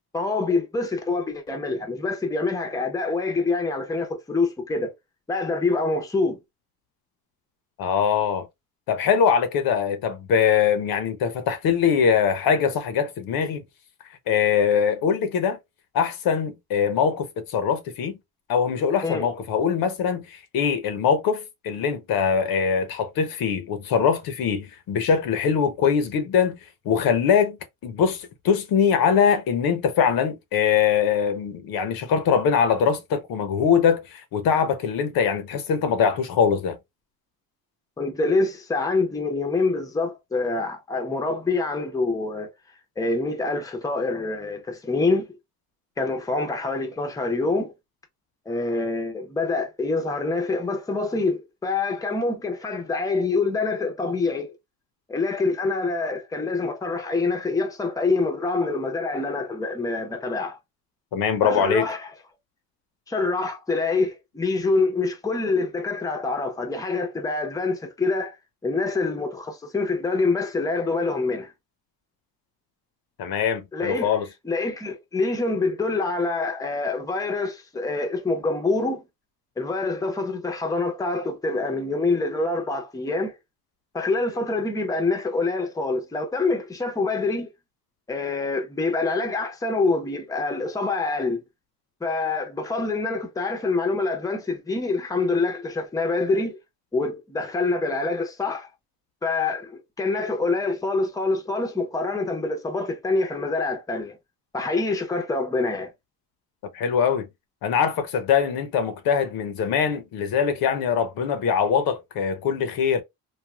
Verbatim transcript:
فهو بيتبسط وهو بيعملها، مش بس بيعملها كأداء واجب يعني علشان ياخد فلوس وكده، لا ده بيبقى مبسوط. اه طب حلو على كده. طب آه، يعني انت فتحت لي آه، حاجه صح جت في دماغي. آه، قول لي كده احسن آه، موقف اتصرفت فيه، او مش هقول احسن امم موقف، هقول مثلا ايه الموقف اللي انت آه، اتحطيت فيه وتصرفت فيه بشكل حلو كويس جدا، وخلاك بص تثني على ان انت فعلا آه، يعني شكرت ربنا على دراستك ومجهودك وتعبك اللي انت يعني تحس انت ما ضيعتوش خالص ده. كنت لسه عندي من يومين بالظبط آه، مربي عنده مئة ألف طائر آه، تسمين، كانوا في عمر حوالي اتناشر يوم. آه، بدأ يظهر نافق بس بسيط، فكان ممكن حد عادي يقول ده نافق طبيعي، لكن انا لا- كان لازم اصرح اي نافق يحصل في اي مزرعه من المزارع اللي انا تب- م- بتابعها. تمام، برافو عليك. فشرحت شرحت لقيت ليجون مش كل الدكاتره هتعرفها، دي حاجه بتبقى ادفانسد كده، الناس المتخصصين في الدواجن بس اللي هياخدوا بالهم منها. تمام، حلو لقيت خالص. لقيت ليجون بتدل على آه، فيروس آه، اسمه الجمبورو. الفيروس ده فتره الحضانه بتاعته بتبقى من يومين لاربع ايام، فخلال الفتره دي بيبقى النافق قليل خالص. لو تم اكتشافه بدري آه، بيبقى العلاج احسن وبيبقى الاصابه اقل. فبفضل ان انا كنت عارف المعلومه الادفانسد دي، الحمد لله اكتشفناه بدري ودخلنا بالعلاج الصح، فكان نافع قليل خالص خالص خالص مقارنه بالاصابات التانيه في المزارع التانيه. فحقيقي شكرت ربنا يعني. طب حلو قوي. انا عارفك صدقني ان انت مجتهد من زمان، لذلك يعني ربنا بيعوضك آه، كل خير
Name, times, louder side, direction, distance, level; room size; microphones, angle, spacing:
voice 1, 0.1-4.9 5.3-6.4 19.0-19.3 38.0-42.5 43.0-45.2 46.0-47.7 48.5-54.5 55.1-60.6 61.4-62.1 63.1-68.4 68.6-71.5 73.7-74.1 74.4-79.0 79.6-83.3 83.9-87.5 88.1-91.4 92.0-96.6 96.9-98.7 99.2-104.2 104.5-105.9, left 3 dB, 10° left, 0.7 m, -26 dB
voice 2, 7.8-8.5 8.9-13.6 14.3-15.6 15.9-18.2 18.5-26.6 26.8-27.6 27.8-36.8 61.1-61.9 73.2-74.3 106.7-107.3 107.6-113.0, left 7 dB, 65° left, 0.8 m, -22 dB
3.2 x 2.3 x 2.2 m
cardioid pair, 100°, 38 cm